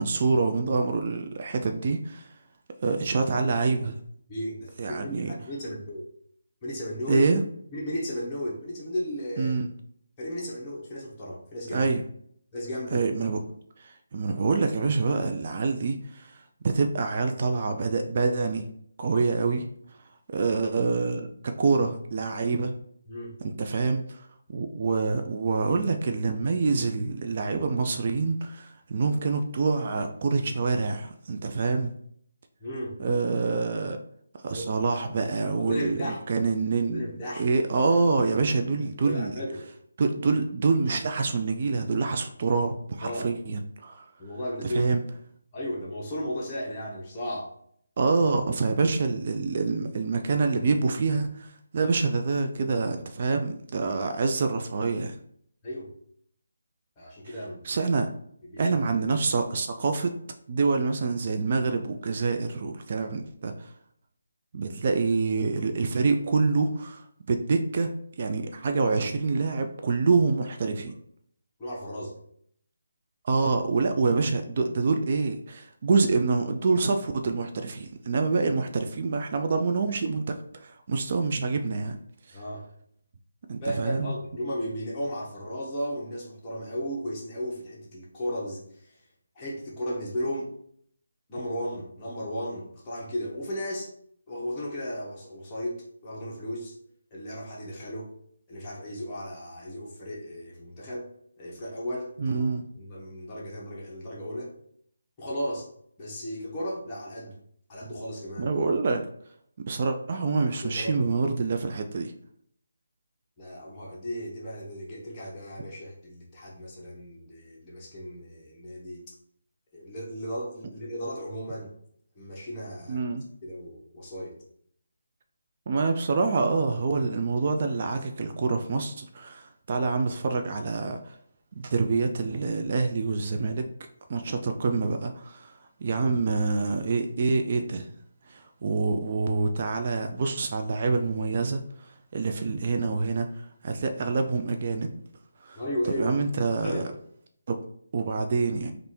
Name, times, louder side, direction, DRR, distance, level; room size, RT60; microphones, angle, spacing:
voice 1, 0.0-2.3 2.8-4.0 4.8-5.3 7.1-7.4 9.4-9.7 11.7-12.0 12.9-13.4 13.8-16.4 16.6-18.6 19.0-19.7 20.3-22.7 23.4-24.3 24.5-31.9 33.0-34.0 34.4-39.3 40.0-44.1 44.7-45.0 48.0-55.2 57.6-58.1 58.6-60.2 60.5-63.7 64.5-70.9 73.2-82.0 82.3-82.4 83.5-84.1 102.2-102.6 108.4-109.1 109.7-112.1 122.9-123.3 125.7-131.1 131.6-133.6 134.1-135.5 135.8-137.9 138.3-143.3 143.6-144.9 145.4-145.6 146.0-146.8 147.5-147.6 147.9-148.7, right 4 dB, 45° right, 6 dB, 0.3 m, -26 dB
voice 2, 4.3-6.0 6.6-7.3 7.7-9.5 10.2-11.9 12.5-13.0 23.1-23.4 32.6-33.0 34.5-34.7 35.5-36.2 36.9-37.5 39.0-39.7 43.0-43.3 44.2-44.9 45.5-47.5 55.6-55.9 57.0-57.7 58.4-58.8 71.6-72.2 82.3-82.6 83.6-88.9 89.3-90.5 91.3-93.9 94.3-96.8 97.1-98.1 98.5-101.1 101.4-102.4 102.7-104.5 105.2-105.7 106.0-107.4 107.7-108.5 110.6-111.0 113.4-119.1 119.7-121.7 122.1-123.0 123.4-124.4 145.5-146.2 146.6-146.9, equal, 20° left, -5 dB, 1.1 m, -35 dB
3.4 x 2.5 x 4.3 m, 0.67 s
figure-of-eight pair, 160°, 0 cm